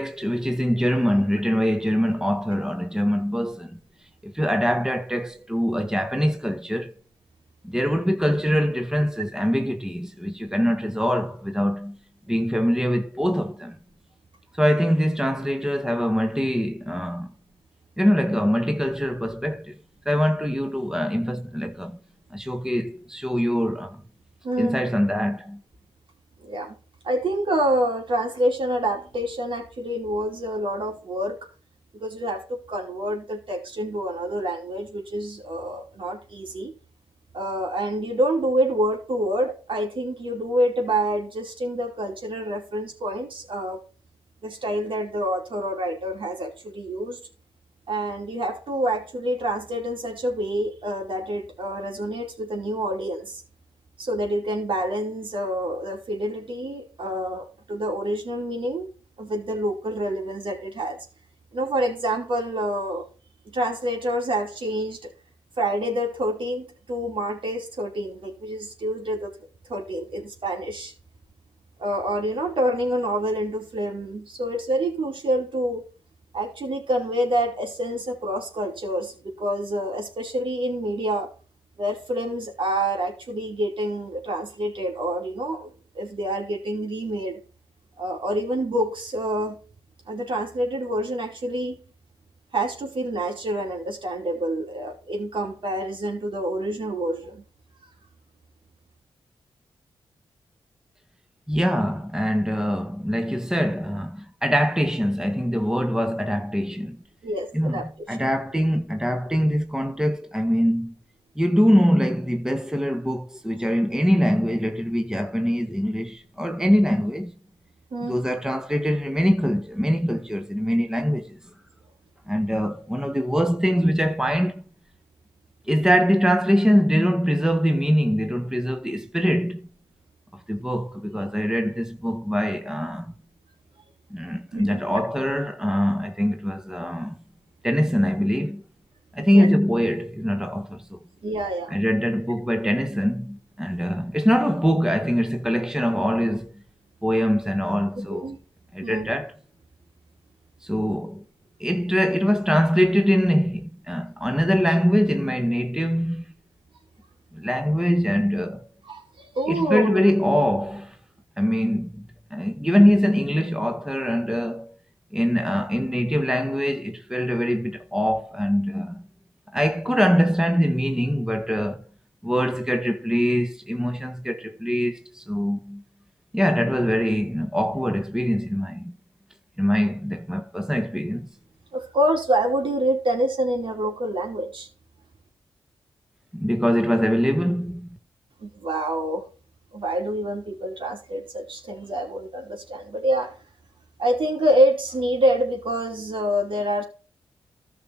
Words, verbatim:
text which is in German, written by a German author or a German person, if you adapt that text to a Japanese culture, there would be cultural differences, ambiguities, which you cannot resolve without being familiar with both of them. So I think these translators have a multi, uh, you know, like a multicultural perspective. So I want to you to uh, emphasize, like a, a showcase, show your uh, Hmm. insights on that. Yeah, I think uh, translation adaptation actually involves a lot of work because you have to convert the text into another language, which is uh, not easy. Uh, and you don't do it word to word. I think you do it by adjusting the cultural reference points, uh, the style that the author or writer has actually used, and you have to actually translate in such a way uh, that it uh, resonates with a new audience so that you can balance uh, the fidelity uh, to the original meaning with the local relevance that it has. You know, for example, uh, translators have changed Friday the thirteenth to Martes thirteenth, like which is Tuesday the thirteenth in Spanish, uh, or you know, turning a novel into film. So it's very crucial to actually convey that essence across cultures because, uh, especially in media where films are actually getting translated, or you know, if they are getting remade, uh, or even books, uh, the translated version actually has to feel natural and understandable uh, in comparison to the original version. Yeah, and uh, like you said, uh, adaptations. I think the word was adaptation. Yes, You know, adaptation. adapting adapting this context. I mean, you do know like the bestseller books which are in any language, let it be Japanese, English, or any language. Hmm. Those are translated in many culture, many cultures in many languages. And uh, one of the worst things which I find is that the translations they don't preserve the meaning, they don't preserve the spirit of the book. Because I read this book by uh, mm, that author. Uh, I think it was um, Tennyson, I believe. I think he's a Okay. poet. He's not an author. So Yeah, yeah. I read that book by Tennyson, and uh, it's not a book. I think it's a collection of all his poems and all. So I read Hmm. that. So it uh, it was translated in uh, another language in my native language, and uh, it felt Oh, very off. I mean, uh, given he's an English author, and uh, in uh, in native language, it felt a very bit off, and uh, I could understand the meaning, but uh, words get replaced, emotions get replaced. So yeah, that was very you know, awkward experience in my in my like my personal experience. of course. Why would you read Tennyson in your local language? Because it was available. Wow. Why do even people translate such things? I wouldn't understand. But yeah, I think it's needed because uh, there are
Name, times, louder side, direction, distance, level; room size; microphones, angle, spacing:
voice 1, 0.0-3.8 4.2-6.9 7.6-12.0 12.3-13.8 14.6-17.3 18.0-19.8 20.1-22.0 22.3-24.0 24.6-25.6 101.5-107.0 107.5-111.0 111.4-117.3 118.0-121.4 122.3-124.6 125.7-129.7 130.3-133.1 134.1-137.2 137.6-138.6 139.1-141.0 141.7-146.6 147.0-148.3 148.7-149.3 150.6-151.2 151.6-156.3 157.3-158.7 159.5-161.0 161.4-164.7 165.1-169.1 169.5-171.9 172.2-175.8 176.3-179.0 179.6-181.3 186.3-188.0, equal, 5° right, 1.8 m, -23 dB
voice 2, 24.4-24.8 26.4-26.8 27.0-31.5 31.9-36.7 37.3-43.8 44.4-47.2 47.9-53.4 54.0-58.9 59.2-61.0 61.5-63.1 63.5-65.1 65.6-69.3 69.7-70.9 71.8-75.8 76.3-81.3 81.8-85.7 85.9-87.4 88.0-89.6 90.1-91.8 92.5-97.4 107.2-107.9 108.2-108.3 117.9-118.2 134.5-134.8 139.2-139.5 141.2-141.8 148.1-148.4 148.8-149.1 158.9-160.0 181.7-184.7 188.4-189.3 189.7-193.3 194.0-196.8, right 1 dB, 60° right, 4.8 m, -27 dB
14.0 x 6.2 x 4.2 m
cardioid pair, 50°, 10 cm